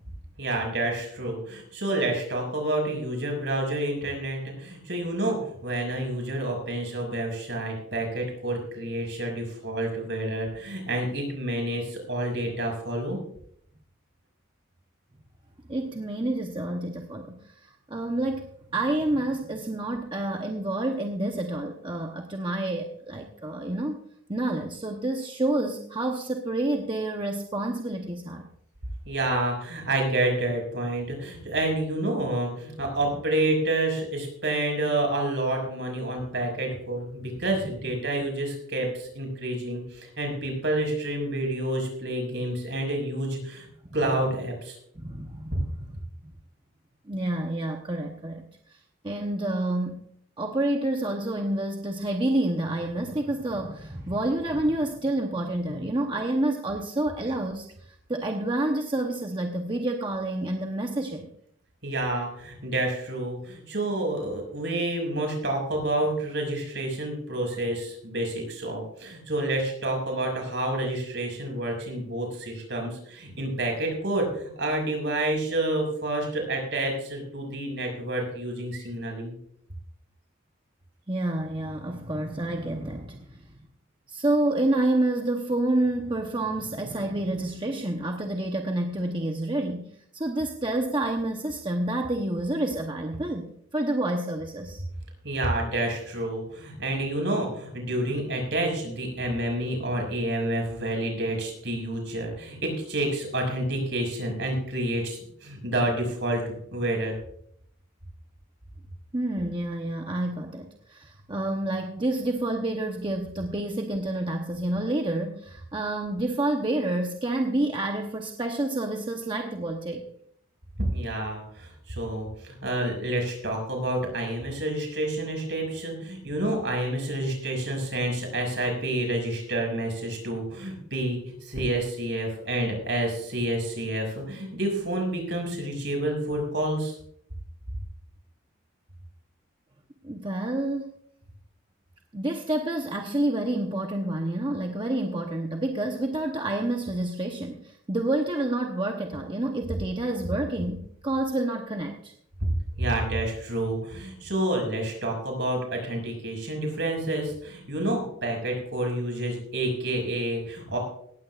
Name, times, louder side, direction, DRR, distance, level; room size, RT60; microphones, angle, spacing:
voice 1, 0.4-13.2 29.1-43.7 43.9-44.8 55.6-55.8 61.8-79.3 95.2-107.1 120.9-137.0 152.4-152.5 152.8-160.8, right 1 dB, 60° right, 1 dB, 6.0 m, -29 dB
voice 2, 15.7-24.0 24.3-28.5 45.0-45.6 47.1-48.4 48.7-48.8 49.0-50.0 50.4-61.3 81.1-83.6 84.1-89.9 90.1-94.8 109.1-120.1 140.0-140.9 142.1-152.1, right 1 dB, 25° right, 2 dB, 0.9 m, -28 dB
18.0 x 16.0 x 2.4 m, 0.68 s
head